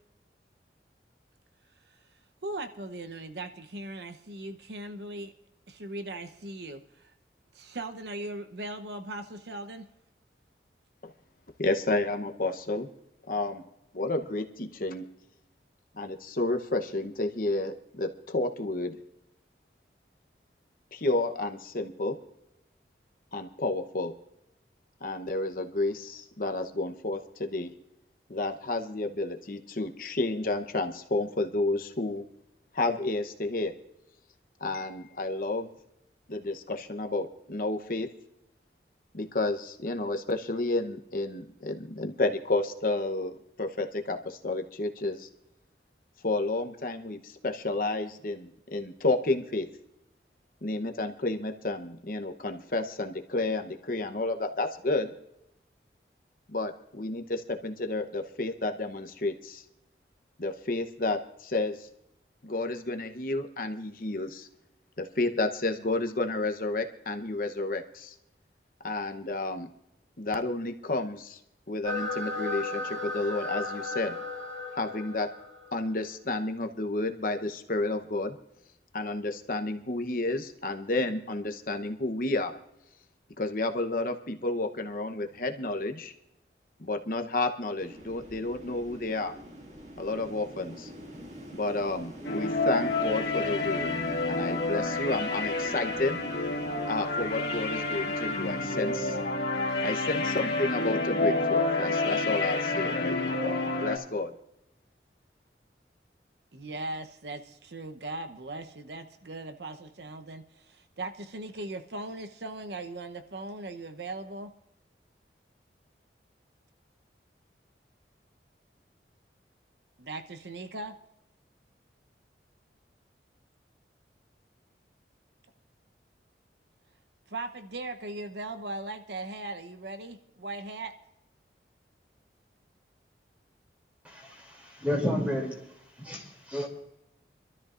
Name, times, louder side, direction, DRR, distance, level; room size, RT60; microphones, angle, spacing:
voice 1, 2.4-5.3 5.7-7.1 7.5-9.9 106.5-114.5 120.0-121.0 127.3-130.9, right 2 dB, 75° right, 8 dB, 0.9 m, -39 dB
voice 2, 11.6-12.9 13.3-13.6 13.9-15.0 15.9-19.0 20.9-22.2 23.3-24.1 25.0-27.7 28.3-32.2 32.7-33.7 34.6-35.7 36.3-38.1 39.1-45.3 46.2-49.7 50.6-55.1 56.5-59.6 60.4-61.9 62.4-64.5 65.0-68.1 68.8-69.7 70.2-71.4 71.7-74.2 74.7-75.3 75.7-78.4 78.9-82.5 83.4-86.1 86.8-89.3 89.9-90.9 91.5-93.9 94.3-96.2 96.9-99.2 99.8-103.5 103.8-104.3, left 2 dB, 50° left, 6 dB, 0.9 m, -31 dB
sound 1, 71.8-75.8, left 2 dB, 90° right, 3.4 m, -35 dB
sound 2, 87.8-99.3, equal, 40° right, 2.1 m, -44 dB
sound 3, 92.2-104.0, left 2 dB, 70° left, 1.7 m, -29 dB
voice 3, 134.0-136.7, equal, 10° right, 1 dB, 2.8 m, -32 dB
25.5 x 13.0 x 2.5 m, 0.83 s
head